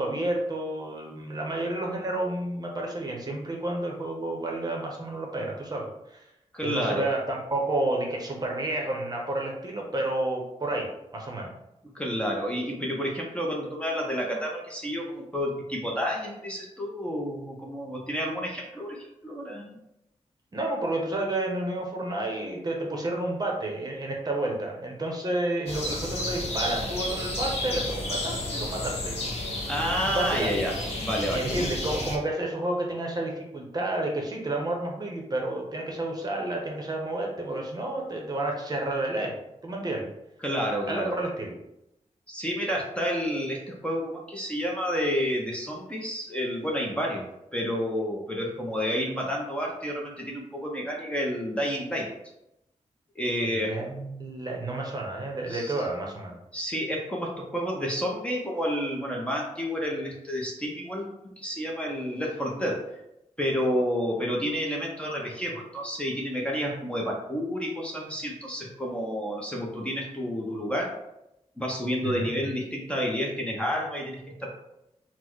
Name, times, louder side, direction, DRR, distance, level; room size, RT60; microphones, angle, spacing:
voice 1, 0.0-6.3 6.6-11.5 20.5-29.2 29.7-30.5 31.3-40.1 40.9-41.6 53.4-56.4 72.0-72.5, right 2 dB, 30° right, 0 dB, 0.8 m, -30 dB
voice 2, 6.5-7.0 11.9-19.8 29.7-31.7 40.4-41.2 42.3-47.3 47.5-52.1 53.2-53.8 55.5-55.7 56.5-61.1 61.4-62.8 63.4-70.9 71.6-74.5, equal, 10° left, -2 dB, 0.7 m, -30 dB
zablocie-forest-birds-nature-reserve, 25.7-32.2, left 1 dB, 55° left, 1.0 m, -32 dB
4.2 x 2.1 x 4.5 m, 0.86 s
wide cardioid pair, 155°, 13 cm